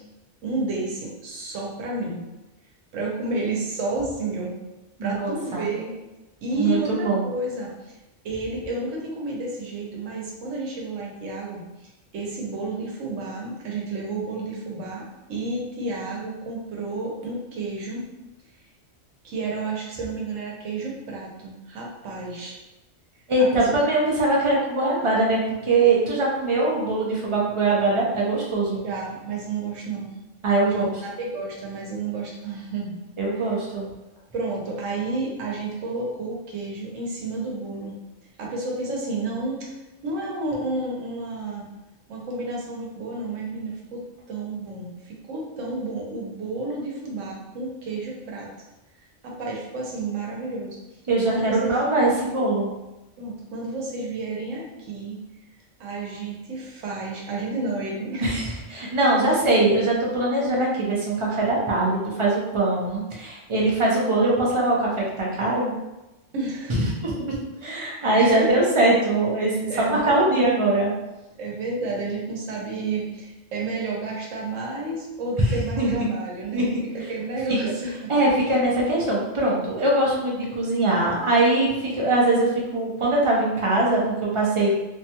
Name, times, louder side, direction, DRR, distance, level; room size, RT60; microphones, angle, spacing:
voice 1, 0.4-2.2 2.9-4.6 5.0-5.9 6.4-7.9 8.2-18.0 19.2-22.6 23.4-23.7 28.8-30.1 30.7-30.9 31.2-33.0 33.4-33.5 34.3-38.0 38.4-41.7 42.1-48.5 49.0-50.8 51.3-51.8 53.2-55.2 55.8-58.3 59.3-59.4 66.3-66.7 68.2-68.5 69.7-70.4 71.4-78.1, right 2 dB, 90° right, -2 dB, 1.1 m, -31 dB
voice 2, 5.0-5.7 6.6-7.2 23.3-28.8 30.4-30.8 33.2-33.9 51.1-52.7 58.2-65.7 66.7-67.4 67.6-70.9 75.4-75.5 75.8-75.9 76.5-76.8 78.1-84.7, right 2 dB, 50° right, -4 dB, 0.4 m, -22 dB
2.7 x 2.3 x 2.7 m, 1.0 s
omnidirectional pair, 1.3 m